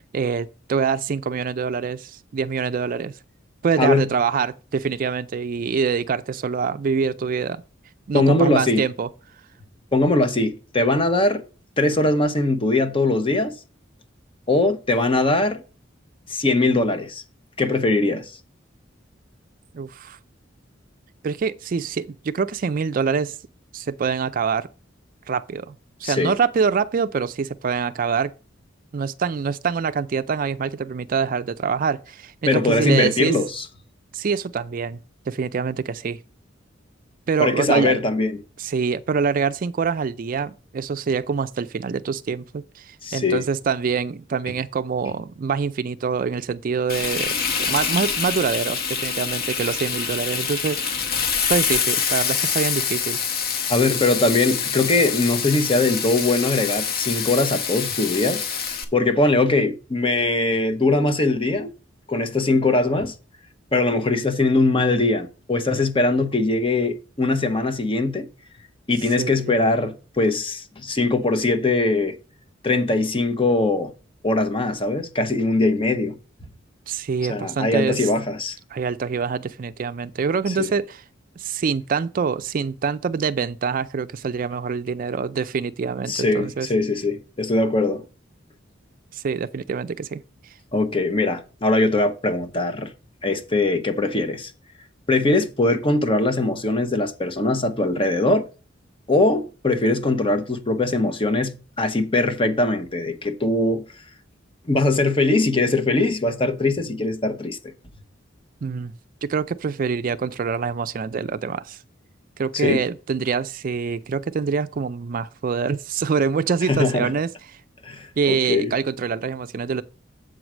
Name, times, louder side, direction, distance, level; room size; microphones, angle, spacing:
voice 1, 0.1-3.1 3.6-7.6 8.1-9.1 19.7-20.2 21.2-23.4 23.7-24.7 25.3-25.7 26.0-28.3 28.9-33.3 34.1-35.0 35.3-36.2 37.3-38.0 38.6-50.8 51.5-53.2 69.2-69.6 76.9-78.1 78.7-81.0 81.4-86.7 89.1-90.5 108.6-108.9 109.2-111.8 112.4-117.6 118.2-119.8, right 5 dB, 45° right, 0.4 m, -25 dB
voice 2, 3.8-4.1 8.1-8.8 9.9-11.4 11.8-13.5 14.5-15.6 16.3-17.2 17.6-18.4 26.0-26.3 32.5-33.6 37.4-38.4 43.0-43.4 53.7-58.5 58.9-61.7 62.1-63.1 63.7-68.3 68.9-72.2 72.6-73.9 74.2-76.2 77.3-78.6 80.6-80.7 86.1-88.0 90.7-92.9 93.2-94.5 95.1-98.5 99.1-103.8 104.7-107.6 112.5-112.8 116.7-117.1 117.8-118.7, left 2 dB, 30° left, 0.9 m, -21 dB
Frying (food), 46.9-58.8, left 6 dB, 55° left, 1.1 m, -25 dB
7.9 x 4.7 x 6.2 m
head